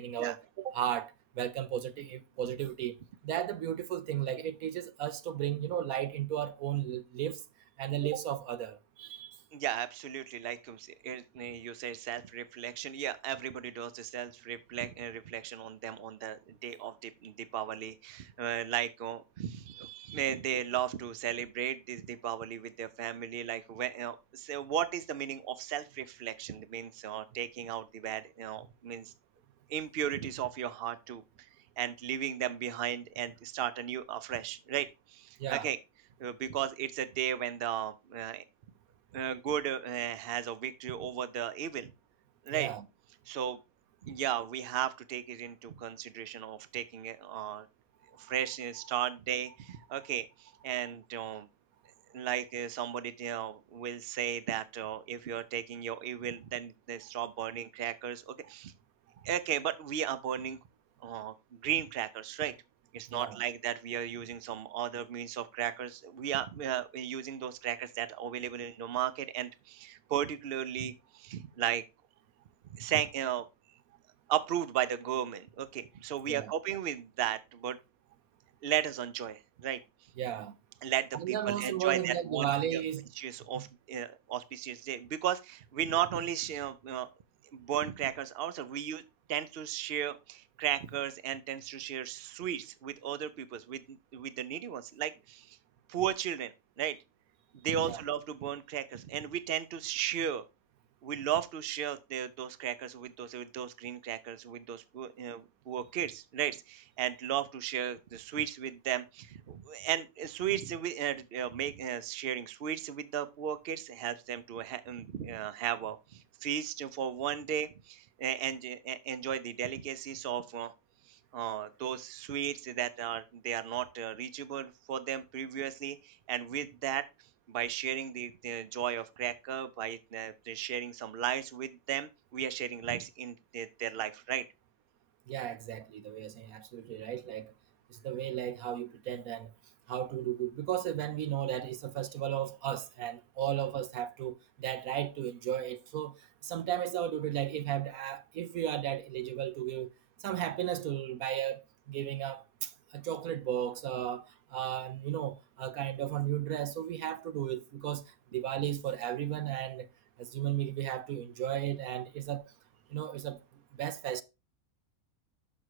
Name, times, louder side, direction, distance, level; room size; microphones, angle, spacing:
voice 1, 0.0-3.0 3.2-7.4 7.8-9.4 35.4-35.7 42.5-42.9 63.1-63.4 76.3-76.5 80.2-80.6 81.1-83.1 83.5-83.6 97.8-98.0 135.3-137.5 137.9-139.5 139.9-149.9 150.2-159.9 160.2-162.5 162.9-163.4 163.8-164.2, right 11 dB, 75° right, 1.1 m, -35 dB
voice 2, 9.5-29.1 29.7-31.2 31.8-35.8 36.2-38.4 39.1-41.9 42.5-42.7 43.3-43.6 44.0-47.7 48.2-51.5 52.1-58.7 59.2-60.6 61.0-62.5 62.9-71.8 72.7-73.5 74.3-77.8 78.6-79.8 80.8-82.8 83.2-87.1 87.5-89.0 89.3-95.6 95.9-97.0 97.6-100.4 101.0-120.7 121.1-127.0 127.5-134.4, right 10 dB, 50° right, 0.7 m, -35 dB
6.4 x 6.1 x 4.6 m
omnidirectional pair, 1.6 m